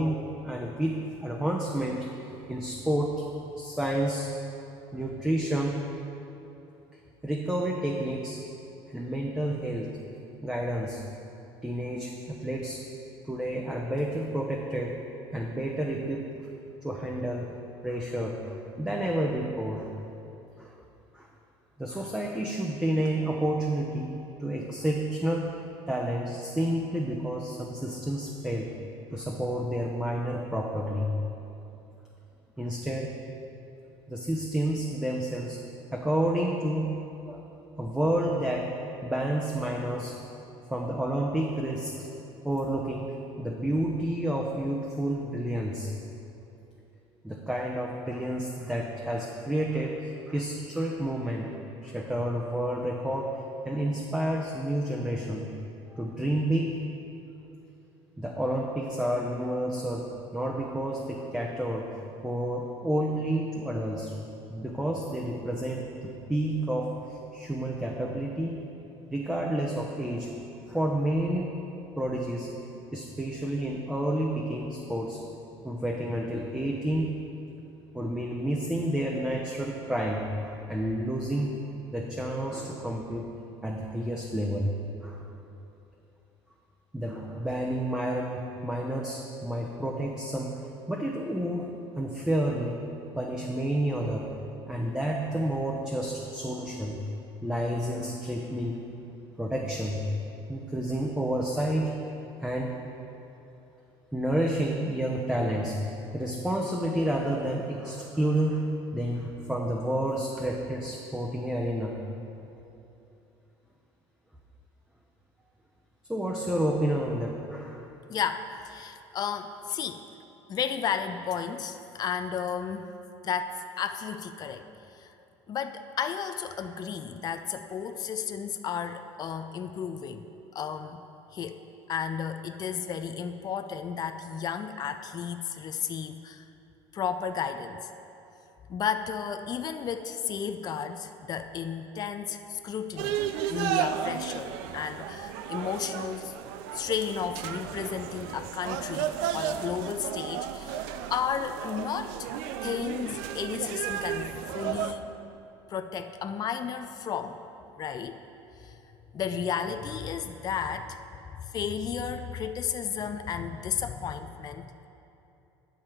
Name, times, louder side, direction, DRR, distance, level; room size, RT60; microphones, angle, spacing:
voice 1, 0.0-3.2 3.6-4.3 4.9-5.8 7.2-8.4 8.9-9.9 10.4-11.0 11.6-12.8 13.3-15.0 15.3-16.3 16.8-17.5 17.8-19.9 20.6-20.8 21.1-21.3 21.8-25.6 25.9-28.7 29.1-31.1 32.6-33.2 34.1-35.6 35.9-36.9 37.3-37.4 37.8-38.7 39.0-40.1 40.7-41.9 42.4-45.9 47.2-51.5 51.8-55.5 55.9-56.8 58.2-60.1 60.3-61.9 62.2-64.1 64.5-68.6 69.1-70.3 70.7-71.5 72.0-72.5 72.9-75.2 75.6-77.1 77.9-81.5 81.9-83.3 83.6-84.7 85.0-85.3 86.9-90.6 90.9-91.7 92.0-92.8 93.1-94.3 94.7-97.0 97.4-98.8 99.4-100.0 100.5-101.9 102.4-102.8 104.1-105.8 106.1-108.7 108.9-111.9 116.1-117.8, right 1 dB, 5° right, -2 dB, 0.8 m, -30 dB
voice 2, 118.1-120.0 120.5-122.9 123.2-124.7 125.0-125.1 125.5-130.3 130.5-131.0 131.3-131.6 131.9-136.5 136.9-137.9 138.7-143.2 143.5-146.3 146.7-152.3 152.6-155.1 155.7-157.4 157.8-158.2 158.6-158.7 159.1-161.0 161.4-164.9, left 7 dB, 30° left, 9 dB, 0.4 m, -33 dB
sound 1, 143.0-154.9, right 9 dB, 60° right, 0.4 m, -33 dB
9.4 x 4.3 x 6.1 m, 2.9 s
figure-of-eight pair, 60°, 14 cm